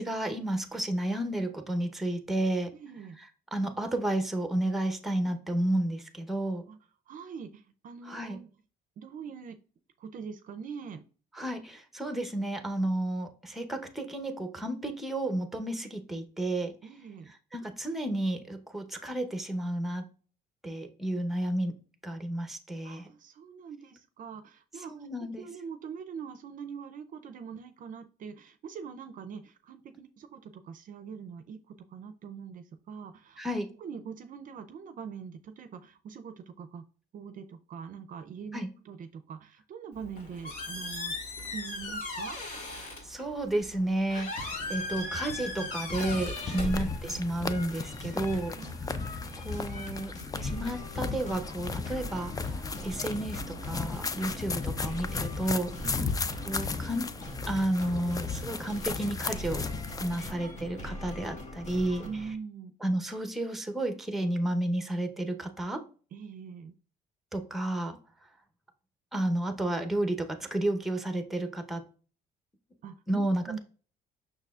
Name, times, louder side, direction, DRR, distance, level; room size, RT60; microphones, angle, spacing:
voice 1, 0.0-2.7 3.2-6.7 8.0-8.4 11.3-16.7 17.3-20.1 20.6-21.8 22.0-23.1 24.7-25.4 33.4-33.7 38.5-38.7 43.0-48.5 49.4-50.1 50.4-55.7 56.5-57.0 57.5-59.7 59.9-62.1 62.8-65.8 67.3-68.0 69.1-71.8 73.1-73.6, right 1 dB, ahead, 7 dB, 0.9 m, -32 dB
voice 2, 2.8-3.2 6.7-6.8 7.1-8.5 9.0-9.6 10.0-11.0 16.8-17.3 22.8-25.0 25.4-33.4 33.8-36.8 37.1-41.1 41.5-42.4 48.6-49.6 55.8-56.2 62.0-62.7 66.1-66.7 72.8-73.6, right 6 dB, 50° right, 9 dB, 0.5 m, -43 dB
Squeak, 39.9-47.4, left 2 dB, 60° left, 2.4 m, -38 dB
sound 1, 44.4-62.3, left 1 dB, 45° left, 1.4 m, -42 dB
sound 2, 45.9-60.3, left 4 dB, 20° left, 0.4 m, -35 dB
6.5 x 6.0 x 2.4 m, 0.39 s
cardioid pair, 110°, 17 cm